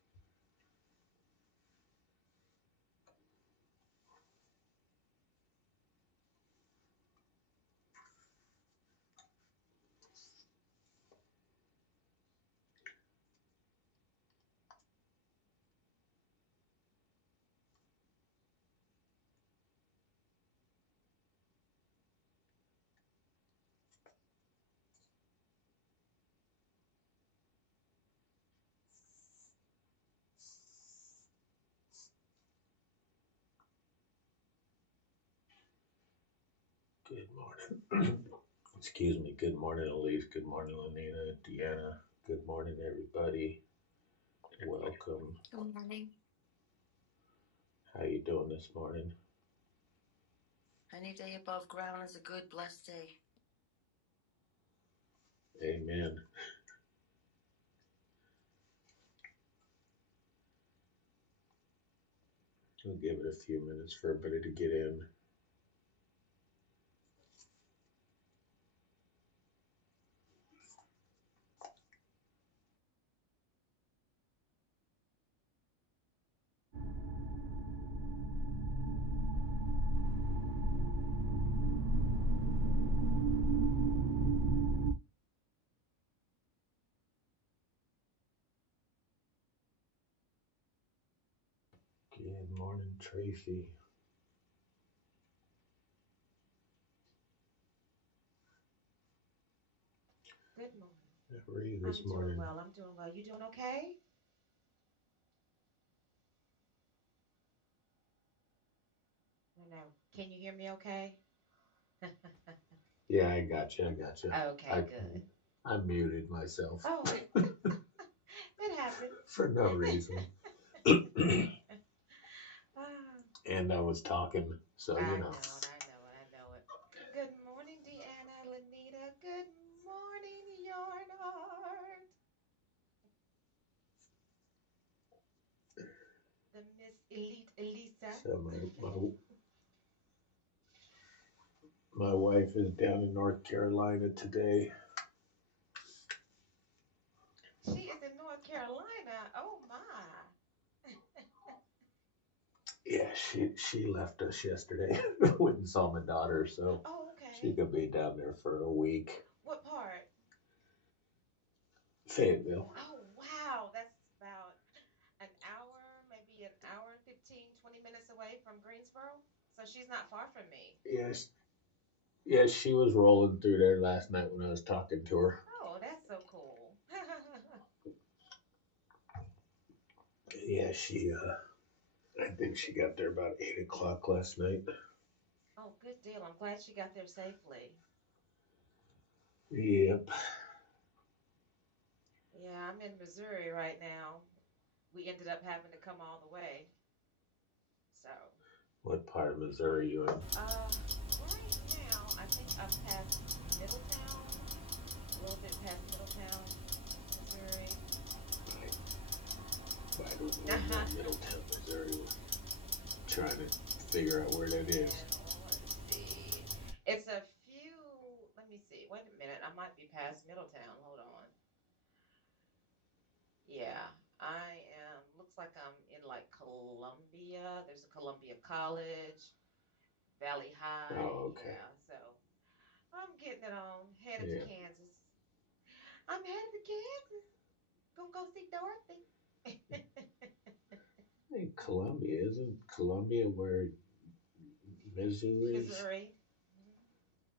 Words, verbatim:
Good morning. Excuse me. Good morning, Elise. Good morning, Lenina, Deanna. Good morning, everybody. Welcome. Good morning. How you doing this morning? Any day above ground is a good, blessed day. Amen. We'll give it a few minutes for everybody to get in. Good morning, Tracy. Good morning. How are you this I'm morning? I'm doing well. I'm doing well. You doing okay? I know. Can you hear me okay? Yeah, I got you. I got you. Okay, I, good. I muted myself. Oh, that happened. For no reason. And I was talking, so you know. I know it, I know it, I know it. Good morning, Deanna, Lenita. Good morning, Yarnheart. The Miss Elite Elisa. So my, my, my wife is down in North Carolina today. She is in North Carolina. Oh my. Yeah, she she left us yesterday. Went and saw my daughter, so oh, okay. She could be down there for a week. What part? Fayetteville. Oh, wow. That's about an hour, maybe an hour, fifteen, twenty minutes away from Greensboro. So she's not far from me. Yes. Yes, she was rolling through there last night when I was talking to her. Oh, that's so cool. Yeah, she... uh. I think she got there about eight o'clock last night. Oh, good deal. I'm glad she got there safely. Yep. Yeah, I'm in Missouri right now. We ended up having to come all the way. So. What part of Missouri are you in? Uh, right now, I think I'm past Middletown. A little bit past Middletown, Missouri. I don't know uh-huh. Middletown, Missouri. Trying to figure out where that is. Let's see. It's a few. Let me see. Wait a minute. I might be past Middletown. Hold on. Yeah, I am. Looks like I'm in like Columbia. There's a Columbia College, Valley High. Oh, okay. Yeah, so I'm getting it on. Headed yeah. to Kansas. I'm headed to Kansas. Gonna go see Dorothy. Hey, Columbia, isn't Columbia where Missouri is? Missouri.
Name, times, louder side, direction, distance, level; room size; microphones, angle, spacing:
voice 1, 37.1-38.4 38.8-42.0 42.3-43.6 44.6-45.3 47.9-49.1 55.5-56.8 62.8-65.1 92.1-93.7 100.2-100.3 101.3-102.5 113.1-114.3 114.7-115.2 115.6-116.8 117.0-117.2 117.4-117.5 118.8-119.0 119.3-120.2 120.8-121.6 123.4-125.3 126.7-127.2 135.8-136.0 138.2-139.1 141.0-141.1 141.9-145.0 145.7-146.0 151.4-151.6 152.9-156.8 157.4-159.2 162.1-162.8 170.8-171.2 172.3-175.4 179.1-179.3 180.3-181.5 182.1-184.9 189.5-190.6 198.8-200.3 208.4-208.7 210.0-210.8 211.0-212.1 213.1-213.5 213.9-215.0 230.9-231.7 234.2-234.5 241.3-243.7 244.4-245.8, left 4 dB, 50° left, 0.9 m, -35 dB
voice 2, 45.5-46.1 50.9-53.2, left 8 dB, 80° left, 1.0 m, -45 dB
sound 1, 76.7-84.9, right 2 dB, 75° right, 0.4 m, -32 dB
voice 3, 100.6-101.0 101.8-103.9 109.6-111.2 112.0-112.5 114.3-115.1 116.8-117.2 118.3-119.2 119.6-120.8 122.1-123.3 124.9-126.6 126.9-132.0 136.5-138.2 138.5-139.1 140.7-141.1 147.6-150.3 150.8-151.3 156.7-157.5 159.4-160.1 162.7-163.8 164.2-167.0 167.2-169.2 169.5-170.7 175.5-177.6 185.6-187.8 192.3-194.4 194.9-196.7 198.0-198.4 200.3-204.4 205.2-206.6 207.1-207.8 210.4-211.3 212.1-212.4 213.8-213.9 214.3-221.3 223.5-229.3 230.2-232.2 232.5-234.9 235.7-237.2 238.0-239.0 239.4-240.0 244.7-244.9 245.4-246.1 246.5-246.9, right 4 dB, 60° right, 0.9 m, -47 dB
Clock, 200.2-216.7, equal, 10° right, 0.3 m, -41 dB
2.5 x 2.4 x 3.6 m
omnidirectional pair, 1.4 m